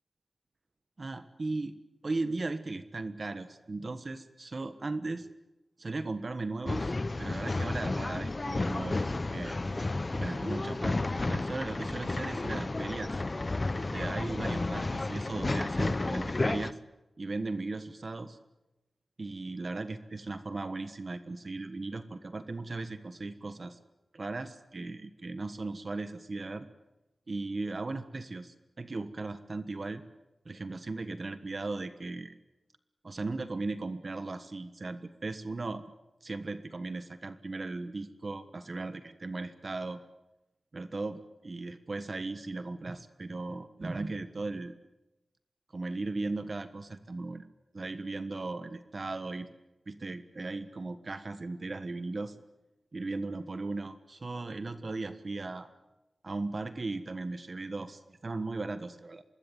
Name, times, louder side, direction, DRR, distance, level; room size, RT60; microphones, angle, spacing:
voice 1, 1.0-1.8 2.0-5.3 5.8-6.9 7.2-9.6 10.2-13.2 13.9-16.8 17.2-18.4 19.2-23.8 24.1-26.7 27.3-30.0 30.4-32.3 33.0-35.8 36.2-40.0 40.7-44.8 45.7-47.4 47.7-49.5 49.9-52.3 52.9-55.7 56.2-59.2, right 3 dB, 45° right, 11 dB, 1.4 m, -37 dB
Male speech man speaking / Chatter / Rattle, 6.7-16.7, left 2 dB, 35° left, 0.9 m, -32 dB
25.0 x 20.5 x 9.2 m, 0.97 s
wide cardioid pair, 95°, 0 cm